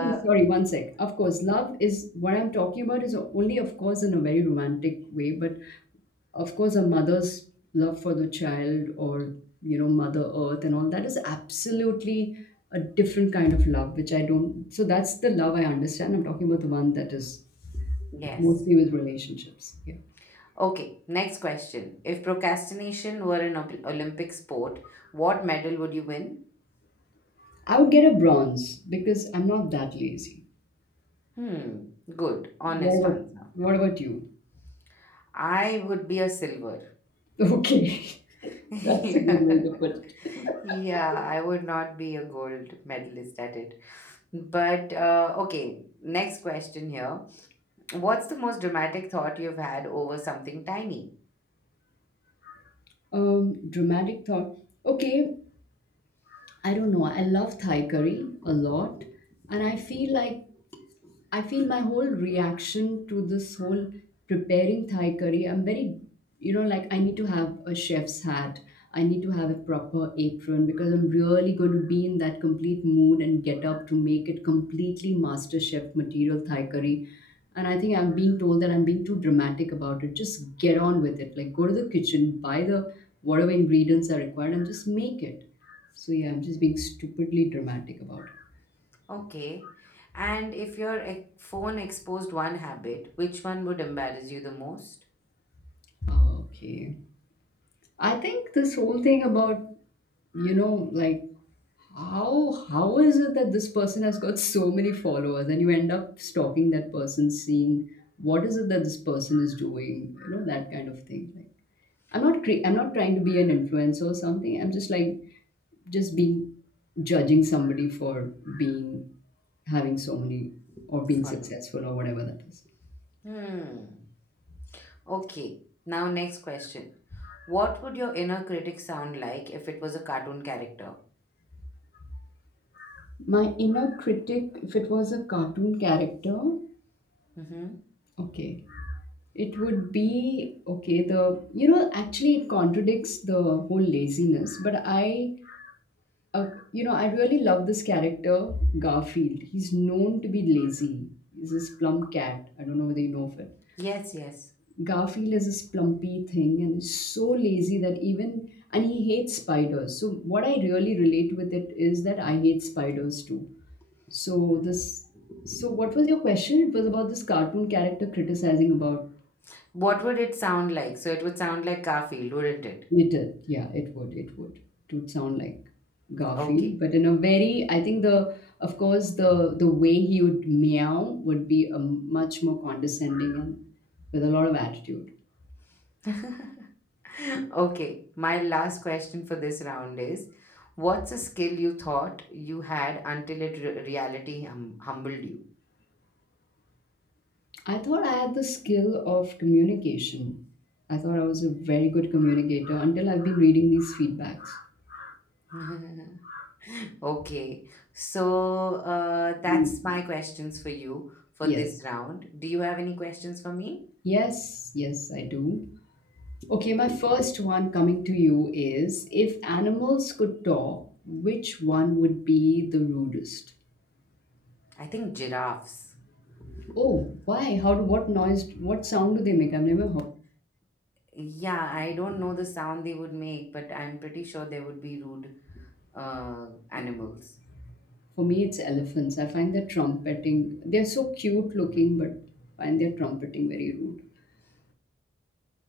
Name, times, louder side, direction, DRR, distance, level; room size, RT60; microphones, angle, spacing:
voice 1, 0.0-5.8 6.3-7.4 7.7-9.3 9.6-12.3 12.7-17.4 18.3-19.4 19.6-20.0 27.7-30.3 32.7-33.1 33.5-34.2 37.4-38.1 38.4-38.5 38.8-40.0 40.4-40.8 41.1-41.2 52.5-52.6 53.1-54.5 54.8-55.3 56.3-58.9 59.5-60.4 61.3-63.9 64.3-66.0 66.4-68.5 68.9-77.0 77.5-82.8 83.2-85.3 85.7-88.4 96.0-96.9 98.0-99.6 100.3-101.2 101.9-107.8 108.2-111.4 112.1-115.1 115.9-116.5 117.0-119.0 119.7-120.5 120.9-122.4 127.2-127.4 132.8-136.6 138.2-139.0 139.3-145.7 146.3-151.1 151.3-153.5 154.8-158.4 158.7-163.4 164.1-164.9 165.5-169.0 172.9-174.5 174.9-175.5 176.1-178.3 178.6-183.6 184.1-185.0 197.7-200.4 200.9-204.6 204.9-205.1 205.5-205.7 206.2-206.5 209.5-209.7 211.4-211.6 214.0-215.6 216.5-220.8 221.0-223.4 226.8-230.0 237.0-237.1 238.2-242.1 242.6-243.9, left 2 dB, 55° left, 5 dB, 1.1 m, -25 dB
voice 2, 18.1-18.4 20.2-26.4 31.4-33.2 35.0-36.8 38.4-39.4 40.3-47.5 47.9-51.1 58.4-58.6 58.9-59.1 59.9-60.0 61.0-61.1 89.1-89.6 89.9-94.9 121.1-121.5 123.2-124.0 124.7-125.6 125.9-126.8 127.5-130.9 137.4-137.8 153.8-154.3 165.3-165.7 169.5-172.8 176.3-176.7 186.0-186.7 187.0-195.4 205.5-206.2 206.6-209.6 209.8-211.0 211.4-213.8 216.4-216.6 216.8-217.3 224.8-225.7 226.5-226.8 231.1-235.3 235.9-237.2, left 1 dB, 10° left, 1 dB, 1.1 m, -31 dB
6.8 x 4.3 x 3.6 m, 0.40 s
head